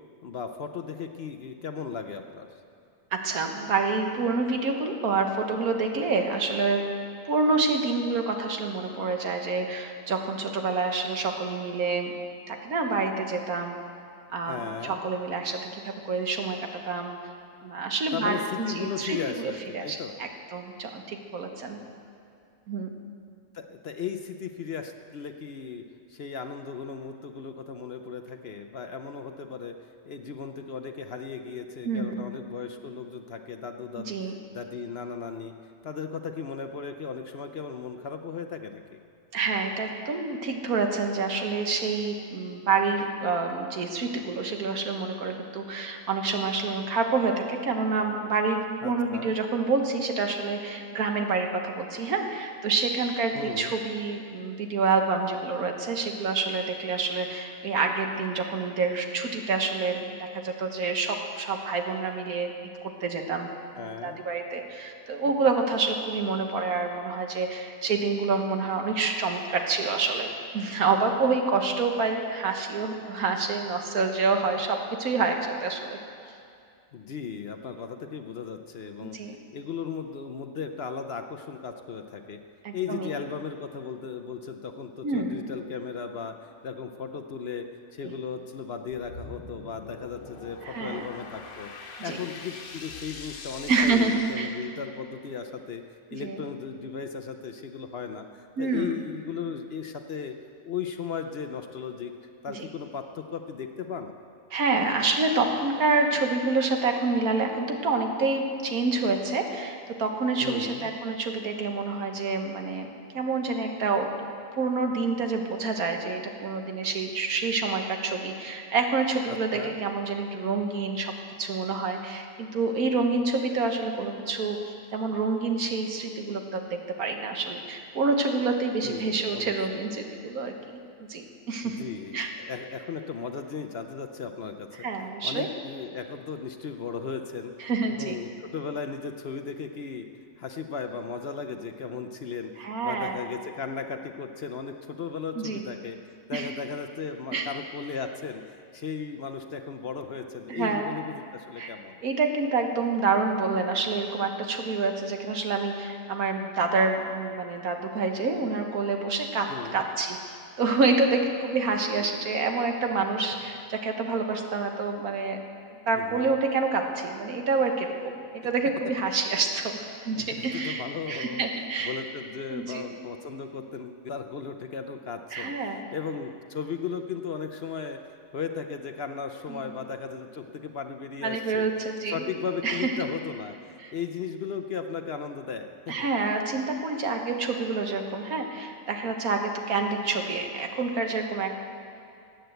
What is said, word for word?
বা ফটো দেখে কি কেমন লাগে আপনার? আচ্ছা, বাড়ির পুরোনো ভিডিওগুলো আর ফটোগুলো দেখলে আসলে পুরোনো সেই দিনগুলোর কথা আসলে মনে পড়ে যায় যে, যখন ছোটবেলায় আসলে সকলে মিলে থাকে না? বাড়িতে যেতাম। আম হ্যাঁ, সকলে মিলে একসাথে কিভাবে করে সময় কাটাতাম। আ আসলে তার বাড় মানে জি, স্মৃতিগুলো ফিরে আসে স্মৃতিগুলো আরকি, ফিরে তাই আসে। তো? একদম চ ঠিক বলেছেন। হুম। তা তা এই স্মৃতি ফিরে আসলে কি সেই আনন্দগুলো, মুহূর্তগুলোর কথা মনে পড়ে থাকে? বা এমনও হতে পারে এই জীবন থেকে অনেকে হারিয়ে গিয়েছে। হুম, কেননা অনেক বয়স্ক লোকজন থাকে, দাদু, দাদ জি। দাদি, নানা-নানি। তাদের কথা কি মনে পড়ে কি অনেক সময় কি আবার মন খারাপও হয়ে থাকে নাকি? হ্যাঁ, এটা একদম ঠিক ধরেছেন যে আসলে সেই উম বাড়ির আ যে স্মৃতিগুলো সেগুলো আসলে মনে করে কিন্তু অনেক সময় আসলে মন খারাপও হয়ে থাকে। কেননা বাড়ির পুরোনো আচ্ছা, ভিডিও যখন বলছি সেটা আসলে গ্রামের বাড়ির কথা বলছি, হ্যাঁ? তো সেখানকার যে হুম। ছবি, উম ভিডিও অ্যালবাম যেগুলো রয়েছে সেগুলো আসলে দেখলে আসলে ওই আগের দিন যখন ঈদের ছুটিতে আসলে দেখা যেত যে সব, সব ভাই-বোনরা মিলে ঈদ করতে যেতাম উম হ্যাঁ, দাদি বাড়িতে। তো ওগুলোর কথা আসলে খুবই মনে পড়ে আর মনে হয় যে সেই দিনগুলো আমার মনে হয় অনেক স চমৎকার ছিল আসলে। অবাকও হই, কষ্টও পাই, হাসিও হাসে, নস্টালজিয়া ও হয়। সবকিছুই হয় একসাথে আসলে। জি, আপনার কথা থেকেই বোঝা যাচ্ছে এবং জি, এগুলোর মধ্য মধ্যে একটা আলাদা আকর্ষণ কাজ করে থাকে। এই যে, যে একদমই। অ্যালবামের কথা বলতে বলছেন তখন তো চ হুম, ডিজিটাল ক্যামেরা বা এরকম ফটো তুলে জি, সেগুলো হচ্ছিল বাঁধিয়ে রাখা হতো বা দেখা যাচ্ছে যে ফটো হ্যাঁ, অ্যালবামে থাকতো। জি। এখন কি কিন্তু সেই জিনিসটা অনেকটাই কেন ডিজিটাল পদ্ধতি আসাতে, জি, ইলেকট্রনিক ডি ডিভাইস আসাতে সেগুলো হয় না। তো হুম, এইগুলোর এর সাথে ওই সময়ের যে নস্টালজিক তার জি। কি কোনো পার্থক্য আপনি দেখতে পান? হ্যাঁ, আসলে তখনকার ছবিগুলোর সাথে এখন মিলালে এখন তো একটু অনেকটাই চেঞ্জ হয়েছে। তো তখনের ছবির হুম, সাথে এখনের ছবি দেখলে মনে হয় যে মানে কেমন জানি একটা ও পুরোনো দিনটা যে বোঝা যায় যে এটা পুরোনো দিনের সেই সেই সময়কার ছবি। এখনের ছবিগুলো আচ্ছা, দেখলে কেমন জানি একটু রঙিন সবকিছু মনে হয়। কিন্তু এই রঙিন ছবিতেও আসলে কোনো কিছু তেমন রঙিন সেই স্মৃতিগুলো তো আর দেখতে পারি না আসলে। পুরোনো ছবিগুলোতেই বেশি হুম, ভেসে ওঠে অবশ্যই। রঙিন স্মৃতিগুলো আরকি। জি। জি, এ এখন একটা মজার জিনিস জানতে চাচ্ছি আপনার কাছে। হ্যাঁ, অনেক অবশ্যই। ই এখন তো নিশ্চয়ই বড় হয়েছেন এবং জি। ছোটবেলায় নিজের ছবি দেখে কি হাসি পায় বা মজা লাগে যে কেমন ছিলেন বা হ্যাঁ, দেখা গেছে কান্নাকাটি করছেন। অনেক ছোটবেলার জি। ছবি থাকে। দেখা দেখা যাচ্ছে মা কারো কোলে আছেন। সেই মানুষটা এখন বড় হয়েছেন। এই হ্যাঁ, অনুভূতিটা আসলে কেমন? এইটা কিন্তু একদম দারুণ বললেন। আসলে এরকম একটা ছবি রয়েছে যেখানে আসলে আমি আমার দাদার উম মানে দাদু ভাই যে উনার কোলে বসে কাঁদ হুম, কাঁদছি। তো এটা দেখে খুবই হাসি আসে যে এমন একটা মানুষ যাকে এত ভালোবাসতাম, এত মানে তার হু, হু। কোলে উঠে কেন কাঁদছি? মানে এটাও আর কিরকম? এটা দেখে খুবই হাসি আসতো। যে এটা তো ভালো বলেছেন যে বা জি। পছন্দ করতেন তার কোলে উঠে কেন কাঁদছেন। হ্যাঁ, এবং ছবিগুলো কিন্তু অনেক সময় হয়ে থাকে যে কান্নার সময় হুম, বা দেখা যাচ্ছে চোখ থেকে পানি বেরিয়ে পানি আসছে। বেরোচ্ছে জি। সঠিকভাবে ক্লিকটা হতো না। এই জিনিসগুলোও কি আপনাকে আনন্দ দেয়? হ্যাঁ, চিন্তা করি যে আগের ছবিগুলো যেরকম, হ্যাঁ? দেখা যাচ্ছে আগে তো ক্যান্ডিড ছবি। এখনকার যেরকম এক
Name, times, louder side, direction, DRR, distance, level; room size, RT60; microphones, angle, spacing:
voice 1, 0.2-2.5 14.5-15.0 18.1-20.1 23.5-25.8 26.1-35.5 35.8-39.0 48.8-49.3 53.3-53.7 63.7-64.2 76.9-79.2 79.5-82.4 82.7-87.7 87.9-95.8 96.1-100.4 100.6-102.1 102.4-104.1 110.4-110.9 119.3-119.7 128.8-129.8 131.6-134.9 135.2-140.1 140.4-142.5 142.8-152.0 159.5-159.8 165.9-166.4 170.1-171.4 171.8-178.0 178.3-181.7 182.1-186.1, left 6 dB, 55° left, 7 dB, 0.8 m, -36 dB
voice 2, 3.1-6.8 7.2-12.1 12.5-13.8 14.3-16.6 16.8-17.2 17.6-21.8 22.7-22.9 31.8-32.2 34.1-34.4 39.3-62.5 62.8-63.5 63.8-70.3 70.5-76.0 79.0-79.4 82.6-83.1 85.0-85.5 88.0-88.1 90.6-91.1 92.0-92.2 93.7-94.5 96.1-96.4 98.6-99.0 102.5-102.7 104.5-112.9 113.1-114.1 114.6-121.1 121.4-126.7 127.0-130.8 131.1-131.8 132.1-132.3 134.8-135.5 137.6-138.2 142.6-143.2 145.3-145.6 146.3-146.5 147.3-147.5 150.5-150.9 151.6-151.7 152.0-160.2 160.6-165.4 165.9-172.0 172.5-172.9 175.3-175.9 179.5-179.7 181.2-182.3 182.6-182.9 183.8-183.9 185.9-191.6, right 4 dB, 85° right, 4 dB, 1.7 m, -27 dB
sound 1, 88.9-95.2, left 4 dB, 90° left, 1.6 m, -43 dB
15.0 x 9.1 x 7.8 m, 2.4 s
omnidirectional pair, 1.5 m